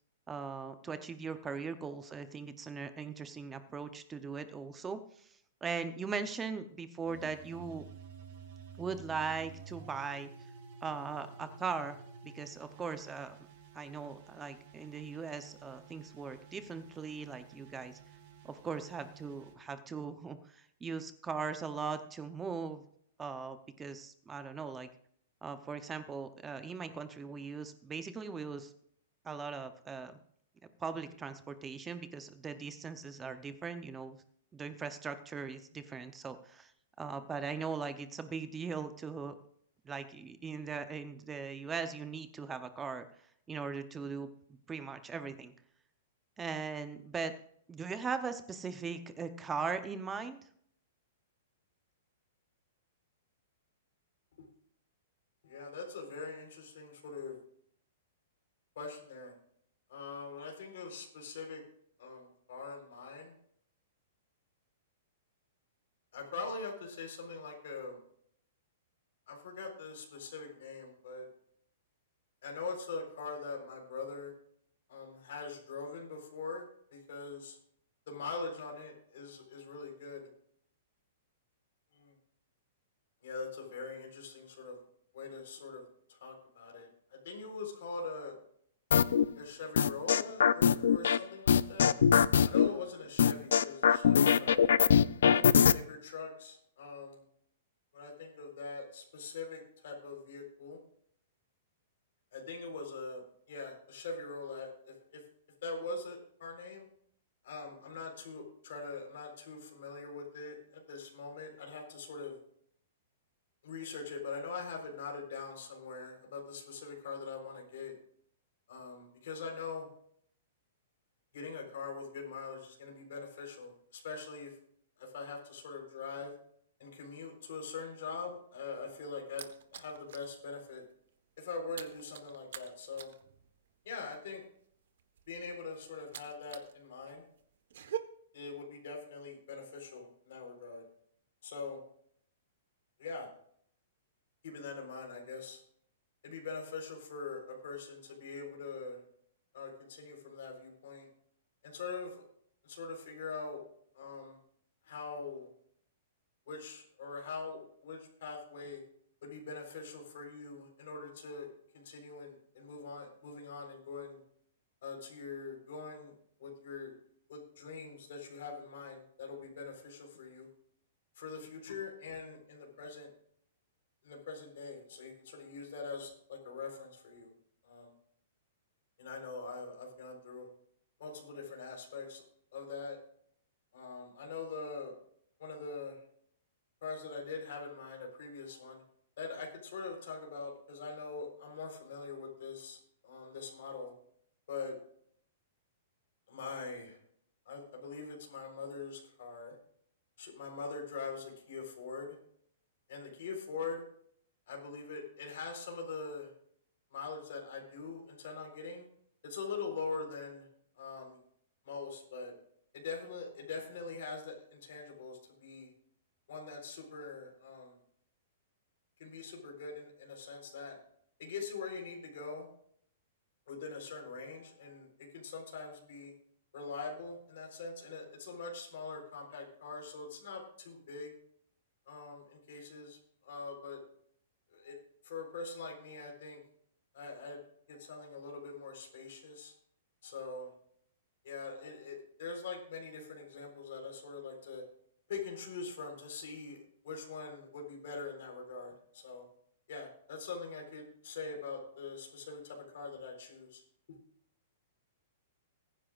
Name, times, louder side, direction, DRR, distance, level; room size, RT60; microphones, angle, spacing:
voice 1, 0.3-7.9 8.8-10.3 10.8-12.0 12.2-13.4 13.7-18.0 18.4-22.8 23.2-24.9 25.4-28.7 29.2-30.2 30.8-34.2 34.5-36.7 37.0-39.3 39.8-43.1 43.5-44.3 44.7-45.5 46.4-47.3 47.7-50.4, right 5 dB, 10° right, 11 dB, 0.7 m, -40 dB
sound 1, 7.0-19.6, right 6 dB, 45° right, 2.6 m, -52 dB
voice 2, 55.4-57.4 58.8-59.3 59.9-61.6 62.0-63.3 66.1-68.0 69.3-71.3 72.4-74.3 74.9-77.6 78.1-80.2 81.9-82.1 83.2-84.8 85.1-88.4 89.4-91.9 92.4-94.7 95.3-97.2 97.9-100.8 102.3-105.2 105.6-106.9 107.4-112.4 113.6-117.9 118.7-119.9 121.3-124.5 125.0-126.3 126.8-130.8 131.4-133.1 133.8-134.4 135.3-137.3 138.3-140.8 141.4-141.8 143.0-143.3 144.4-145.6 146.2-149.0 149.5-151.1 151.6-152.2 152.6-153.6 153.9-154.4 154.8-155.5 156.5-158.8 159.2-161.5 161.7-164.2 164.8-166.1 166.4-166.9 167.3-170.5 171.2-173.1 174.0-177.3 177.6-177.9 179.0-180.5 181.0-182.2 182.5-183.0 183.7-184.9 185.4-186.0 186.8-188.8 189.2-192.8 193.0-193.9 194.5-194.8 196.3-197.0 197.5-199.6 200.2-202.2 202.9-203.8 204.5-206.3 206.9-208.8 209.2-210.5 210.8-211.2 211.6-212.3 212.7-215.7 216.3-217.8 219.0-220.8 221.2-222.5 223.5-226.1 226.5-231.1 231.9-233.0 233.2-233.8 234.5-234.8 235.0-236.4 236.9-237.4 237.7-239.5 240.0-240.5 241.2-244.6 245.1-249.2 249.7-253.6, left 4 dB, 65° left, 0 dB, 4.0 m, -43 dB
sound 2, 88.9-89.2 89.8-91.2 91.5-92.7 93.2-95.7, left 8 dB, 85° left, 0.5 m, -22 dB
sound 3, 128.5-130.3 130.7-130.9 131.2-136.7 137.0-138.0, right 11 dB, 70° right, 1.2 m, -45 dB
21.0 x 10.0 x 2.4 m, 0.63 s
hypercardioid pair, 165°, 0 cm